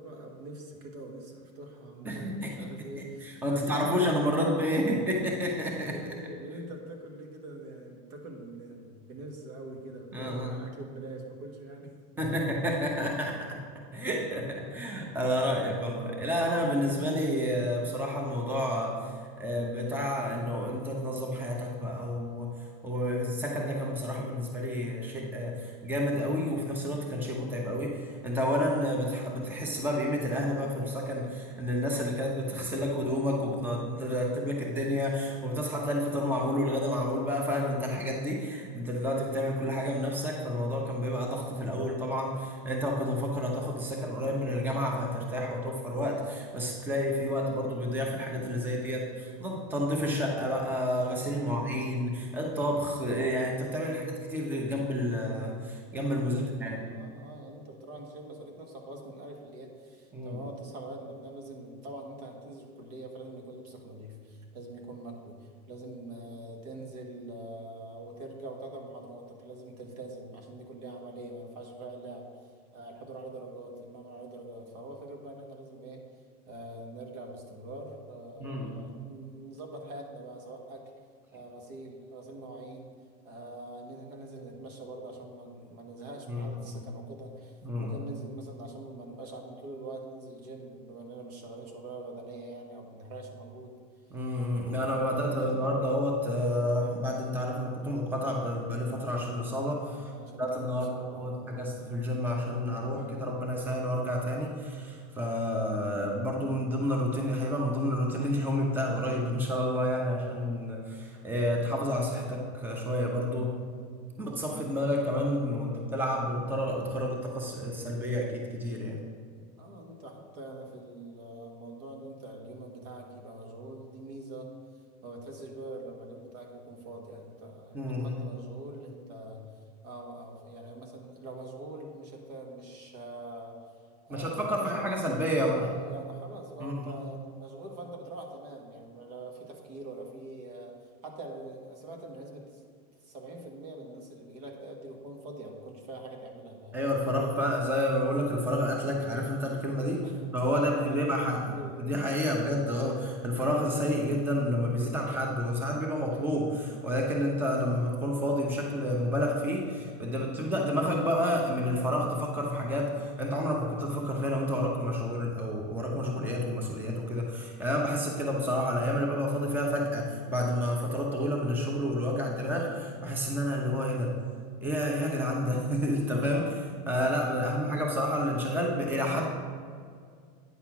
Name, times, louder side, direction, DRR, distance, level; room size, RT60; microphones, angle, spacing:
voice 1, 0.0-4.1 4.5-4.6 5.9-11.9 51.4-52.0 56.2-72.3 72.7-76.0 76.5-80.8 81.3-82.9 83.3-93.8 95.2-95.9 100.0-100.4 100.7-101.4 119.6-124.5 125.0-129.5 129.8-133.5 134.1-134.9 135.5-140.7 141.0-142.6 143.0-146.9 150.0-151.8 171.9-172.1 177.3-177.6, right 2 dB, 70° right, 2 dB, 1.7 m, -44 dB
voice 2, 2.0-2.7 3.0-5.9 10.1-10.6 12.2-13.6 13.9-56.8 60.1-60.4 78.4-78.8 86.3-86.8 87.6-88.0 94.1-100.1 100.4-113.6 114.2-119.0 127.7-128.2 134.1-135.6 136.6-136.9 146.7-150.0 150.3-174.1 174.6-179.3, equal, 10° right, 0 dB, 0.9 m, -30 dB
9.3 x 4.3 x 5.9 m, 2.1 s
supercardioid pair, 150°, 21 cm